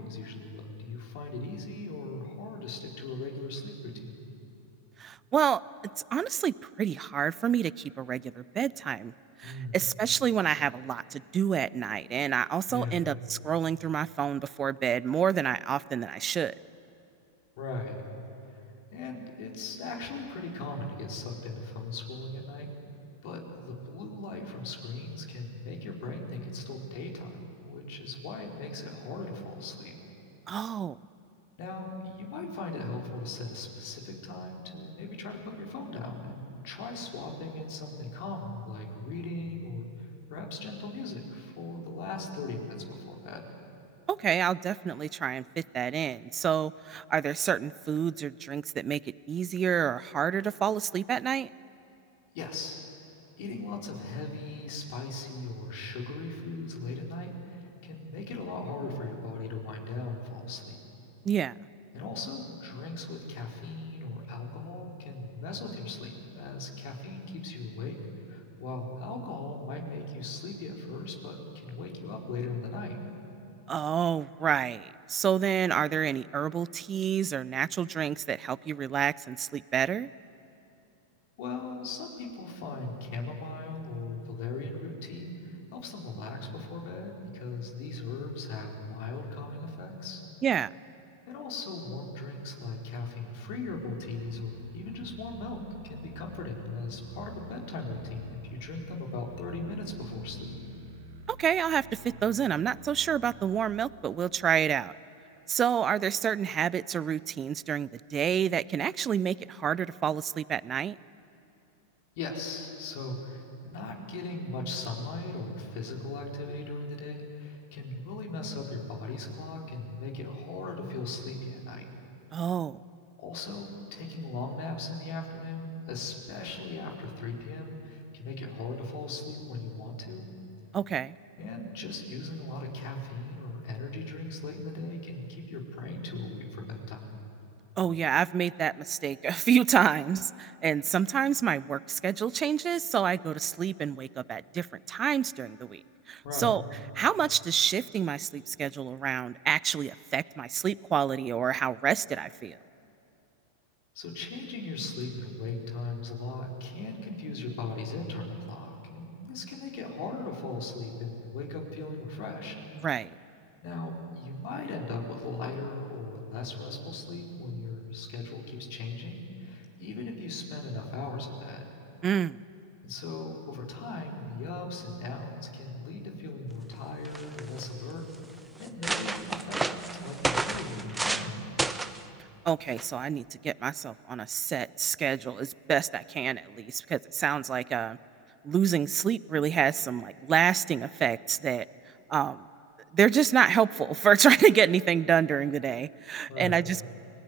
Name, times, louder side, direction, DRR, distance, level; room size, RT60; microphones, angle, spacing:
voice 1, 0.0-4.2 9.4-9.8 12.7-13.1 17.6-18.0 18.5-18.6 18.9-22.7 23.2-29.9 31.6-43.5 52.3-52.8 53.4-60.8 61.9-68.0 68.3-73.0 81.4-90.2 91.3-100.5 112.2-121.8 123.2-130.3 131.4-137.2 146.2-146.6 153.9-162.5 163.6-171.7 172.8-178.0 178.6-181.5 196.3-196.6, left 3 dB, 60° left, 1 dB, 4.6 m, -38 dB
voice 2, 5.0-5.6 6.1-9.1 9.4-16.5 30.5-31.0 44.1-49.0 49.3-51.5 61.2-61.5 73.7-80.1 90.4-90.7 101.3-104.9 105.5-111.0 122.3-122.8 130.7-131.2 137.8-145.8 146.1-146.6 146.9-152.6 162.8-163.1 172.0-172.4 182.4-188.0 188.4-191.7 192.1-192.5 192.9-196.8, right 8 dB, 30° right, 21 dB, 0.5 m, -28 dB
sound 1, 93.7-103.7, right 2 dB, 65° right, 2.3 m, -48 dB
sound 2, 176.7-176.8 177.0-177.6 178.2-178.3 178.6-181.3 181.6-182.0 182.8-183.0, right 2 dB, 10° right, 1.0 m, -31 dB
29.5 x 20.0 x 9.7 m, 2.9 s
hypercardioid pair, 95°, 0 cm